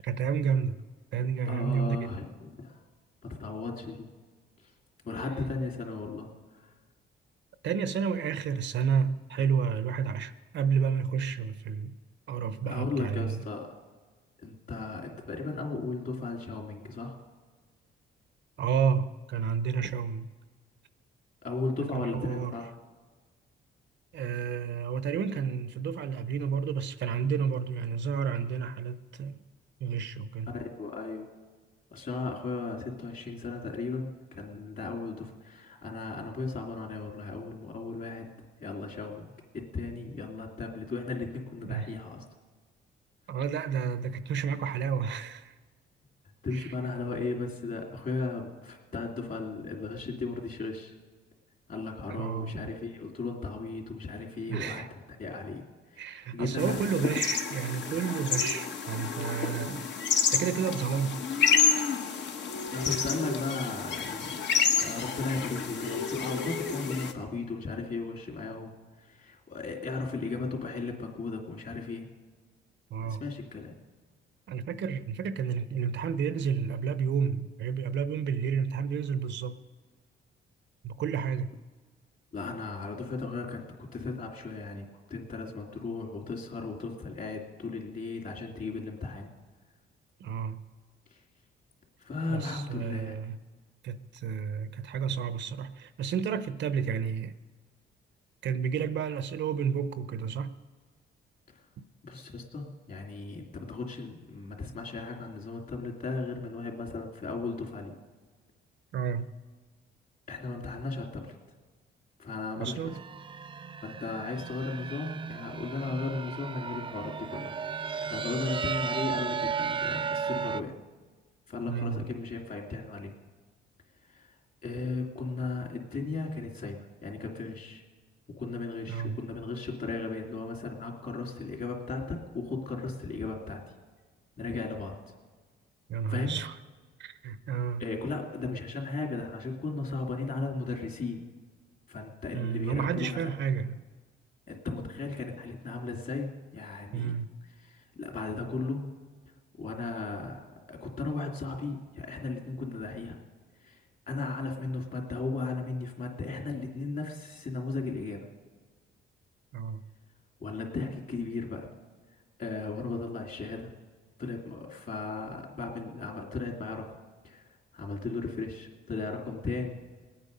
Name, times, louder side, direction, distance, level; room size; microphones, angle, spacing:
voice 1, 0.0-0.8 1.1-2.2 7.6-11.9 12.3-13.4 18.6-20.3 21.9-22.5 24.1-29.4 29.8-30.5 41.6-41.8 43.3-45.5 46.5-46.7 52.1-52.7 54.5-54.9 56.0-59.9 60.3-61.2 72.9-73.2 74.5-79.6 80.8-81.5 90.2-90.6 92.3-93.4 93.8-97.3 98.4-100.5 101.8-101.9 108.9-109.3 112.6-113.0 121.7-122.1 128.9-129.2 135.9-136.5 137.0-137.8 142.3-143.8 146.9-147.3 159.5-159.8, right 7 dB, 65° right, 0.7 m, -31 dB
voice 2, 1.5-2.8 3.2-4.1 5.0-6.3 6.5-6.7 12.7-13.7 14.4-17.1 21.4-22.7 30.5-31.3 31.9-38.3 38.6-42.2 46.4-50.9 51.7-54.8 55.2-55.6 55.9-56.8 62.7-64.4 64.8-68.7 69.0-72.1 73.0-73.7 82.3-89.3 91.1-91.2 92.0-93.2 102.0-107.9 110.3-111.3 112.2-112.8 113.8-117.5 118.0-120.8 121.5-123.1 124.1-124.3 124.6-127.8 128.4-133.6 134.4-135.1 136.1-136.4 137.8-141.3 141.9-143.3 144.5-147.1 147.6-148.8 149.6-153.2 153.6-153.8 154.1-158.3 160.4-161.7 162.4-163.7 164.2-167.0 167.2-167.4 167.7-169.8, left 3 dB, 45° left, 3.2 m, -36 dB
sound 1, 56.6-67.1, left 6 dB, 65° left, 1.3 m, -29 dB
sound 2, 112.9-120.6, right 6 dB, 25° right, 0.4 m, -35 dB
21.0 x 8.9 x 5.4 m
cardioid pair, 90°, 20 cm